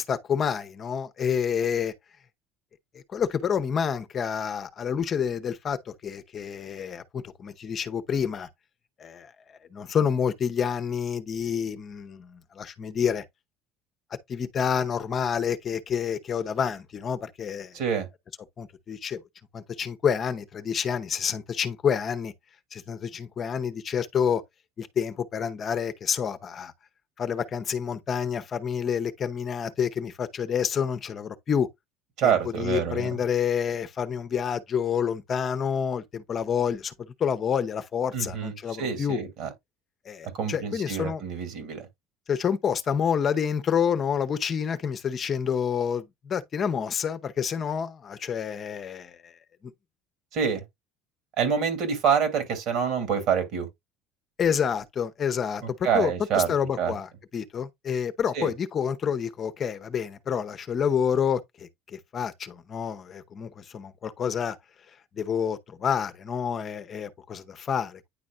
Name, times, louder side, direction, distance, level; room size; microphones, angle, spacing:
voice 1, 0.0-1.9 3.1-8.5 9.0-13.2 14.3-17.8 18.6-19.2 19.5-22.3 22.7-24.4 24.8-26.7 27.2-31.7 32.2-36.9 37.2-39.2 40.0-41.2 42.3-49.3 49.6-49.7 54.4-64.6 65.1-68.1, left 7 dB, 40° left, 0.8 m, -28 dB
voice 2, 17.7-18.1 32.2-33.1 38.1-39.5 40.3-41.9 50.3-50.6 51.4-53.7 55.6-56.9 58.3-58.5, right 7 dB, 65° right, 2.7 m, -27 dB
9.7 x 4.1 x 2.5 m
supercardioid pair, 85°, 0 cm